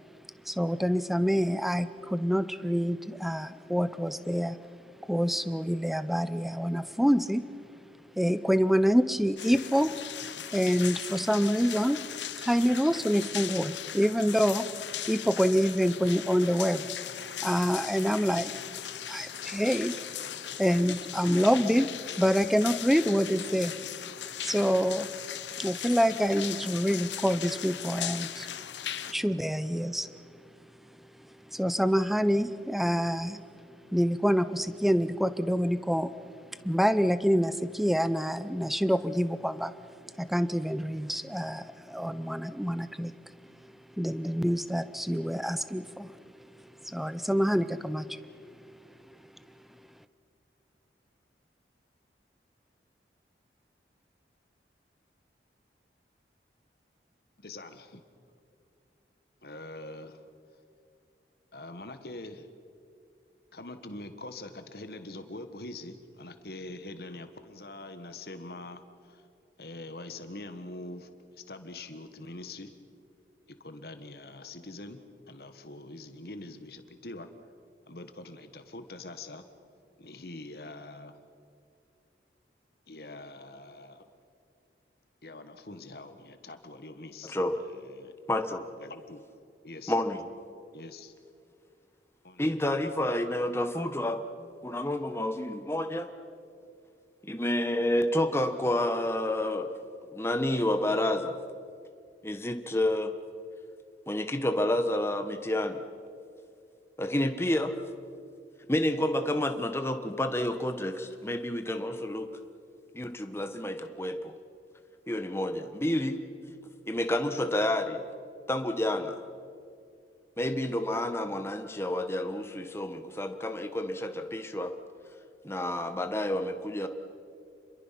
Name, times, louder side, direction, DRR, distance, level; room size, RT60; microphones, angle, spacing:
voice 1, 0.5-4.6 5.1-7.4 8.2-9.9 10.5-12.0 12.4-14.7 15.1-16.9 17.4-18.5 19.1-20.0 20.6-21.9 22.2-23.7 24.4-25.1 25.6-28.5 29.1-30.1 31.5-33.4 33.9-36.1 36.6-39.7 40.2-43.1 44.0-46.1 46.9-48.2, equal, ahead, 13 dB, 0.6 m, -26 dB
sound 1, 9.4-29.1, left 10 dB, 85° left, 1.0 m, -38 dB
voice 2, 57.4-58.0 59.4-60.2 61.5-62.5 63.5-69.2 69.6-71.1 71.4-72.7 73.5-75.0 75.3-77.3 77.9-79.4 80.0-81.2 82.9-84.0 85.2-88.1 88.8-89.2 89.6-90.0 90.7-91.1 92.2-92.9, left 2 dB, 55° left, 9 dB, 1.6 m, -44 dB
voice 3, 87.2-87.5 88.3-88.7 89.9-90.2 92.4-94.2 94.6-96.1 97.2-99.7 100.1-101.4 102.2-103.1 104.1-105.8 107.0-107.7 108.7-112.3 112.9-114.3 115.1-116.2 116.9-118.0 118.5-119.2 120.4-124.7 125.4-126.9, left 1 dB, 15° left, 7 dB, 1.2 m, -29 dB
28.5 x 22.0 x 5.9 m, 2.4 s
head